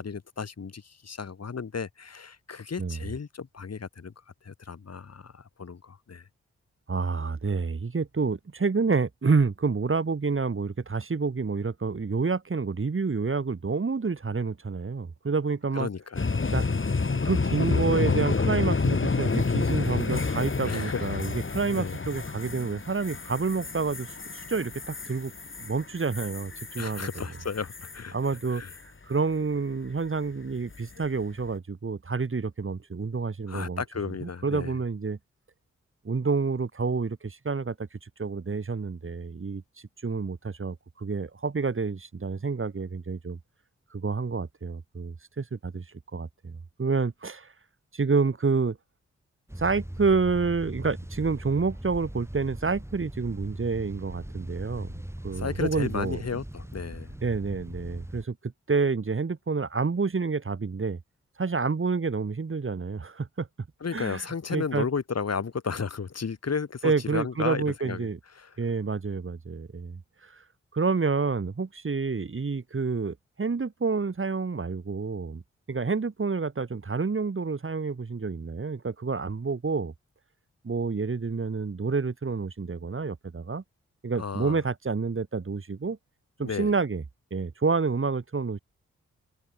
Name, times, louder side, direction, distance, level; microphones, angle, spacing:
voice 1, 0.0-4.1 4.4-6.2 15.7-16.4 20.6-21.1 21.7-22.0 26.8-28.2 28.5-28.7 33.5-34.7 55.3-57.1 63.8-68.1 68.4-68.5 84.2-84.6 86.4-86.7, left 5 dB, 60° left, 5.0 m, -33 dB
voice 2, 6.9-15.9 16.5-16.7 17.2-25.3 25.6-27.2 28.1-28.6 29.1-33.8 34.2-35.2 36.0-39.6 40.0-43.4 43.9-45.8 46.1-47.5 47.9-48.8 49.6-54.9 55.2-56.2 57.2-61.0 61.4-63.5 63.9-64.2 64.5-64.9 66.8-68.2 68.6-70.4 70.7-75.4 75.7-79.9 80.6-83.6 84.0-86.0 86.4-87.0 87.3-88.6, right 4 dB, 45° right, 2.9 m, -28 dB
sound 1, 16.2-28.0 28.3-28.8 30.7-31.1, left 4 dB, 45° left, 4.2 m, -29 dB
sound 2, 49.5-58.2, right 1 dB, 10° right, 6.0 m, -40 dB
supercardioid pair, 40°, 29 cm